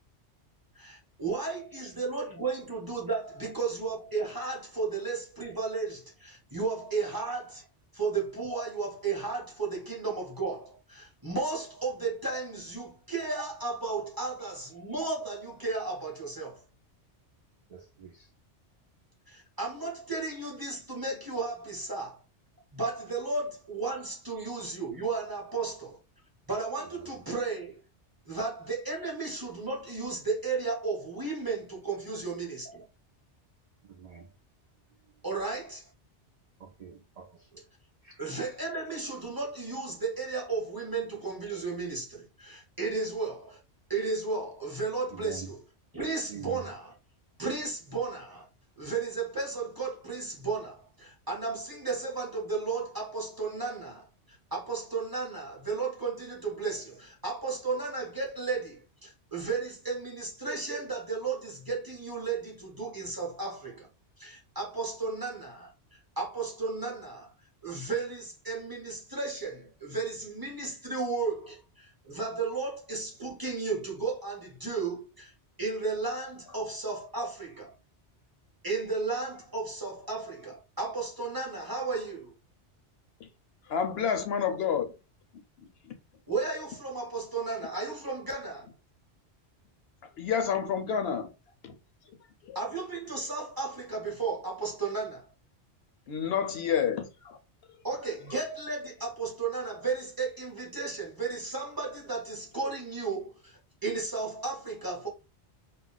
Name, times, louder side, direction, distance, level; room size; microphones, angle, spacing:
voice 1, 0.8-7.6 7.9-16.6 19.3-22.1 22.7-26.0 26.5-27.8 28.3-32.9 35.2-35.9 38.2-43.6 43.9-45.6 45.9-46.9 47.4-48.5 48.8-63.9 64.2-65.7 66.2-67.3 67.6-75.3 75.6-77.7 78.6-82.3 86.3-88.7 92.5-95.3 97.8-105.1, right 4 dB, 20° right, 0.7 m, -34 dB
voice 2, 17.7-18.3 27.0-27.1 33.8-34.3 36.6-37.6 38.0-38.2 45.1-45.5 46.3-46.6, right 7 dB, 70° right, 0.3 m, -45 dB
voice 3, 83.6-84.9 85.3-85.4 85.8-85.9 90.2-91.3 91.6-91.8 92.1-92.2 92.4-92.6 96.1-97.4, left 7 dB, 70° left, 0.8 m, -29 dB
2.4 x 2.1 x 3.8 m
omnidirectional pair, 1.2 m